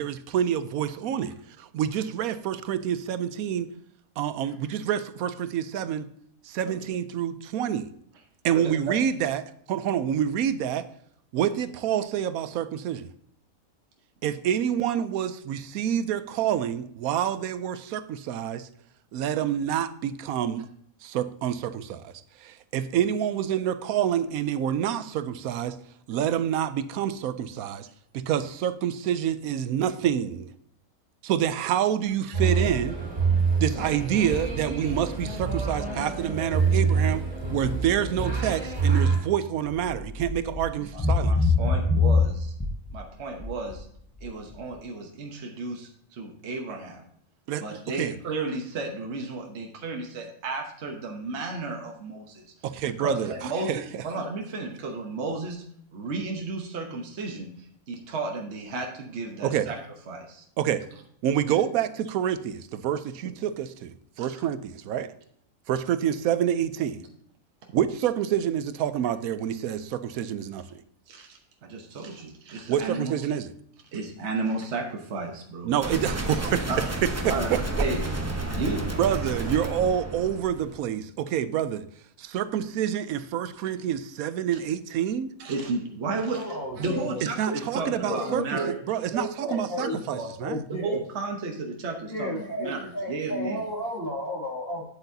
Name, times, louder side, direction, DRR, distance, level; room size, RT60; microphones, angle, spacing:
voice 1, 0.0-3.7 4.2-6.1 6.4-7.9 8.4-10.9 11.3-13.1 14.2-18.7 19.1-20.7 21.0-22.1 22.4-25.8 26.1-27.9 28.1-30.5 31.2-33.0 33.6-37.2 37.5-41.3 47.5-47.6 48.0-48.1 52.6-54.0 59.4-59.7 60.6-60.8 61.2-65.1 65.7-67.0 67.7-70.6 72.7-73.5 75.6-76.7 77.0-77.1 77.5-77.6 79.0-81.8 82.2-85.3 87.4-88.6 88.9-90.6, right 9 dB, 90° right, 13 dB, 1.1 m, -27 dB
voice 2, 8.5-9.0 40.7-42.5 42.9-43.9 44.2-47.1 47.6-52.4 53.0-55.6 55.9-59.8 60.1-60.5 64.2-64.4 71.1-73.1 73.9-75.7 76.7-76.9 77.3-77.5 77.8-78.0 78.5-78.9 85.4-88.8 89.1-90.3 90.7-93.6, right 3 dB, 55° right, 2 dB, 1.3 m, -33 dB
sound 1, 32.3-39.2, right 5 dB, 30° right, 3.7 m, -26 dB
sound 2, 39.7-39.9 40.2-40.6 41.0-43.0 43.4-43.8 44.2-44.3, left 4 dB, 15° left, 0.8 m, -22 dB
sound 3, 75.8-80.7, right 2 dB, 15° right, 0.7 m, -31 dB
voice 3, 86.3-87.2 88.0-88.8 89.4-90.0 90.4-91.0 92.1-94.8, equal, 45° left, -4 dB, 2.6 m, -33 dB
8.9 x 7.8 x 2.7 m, 0.66 s
omnidirectional pair, 1.5 m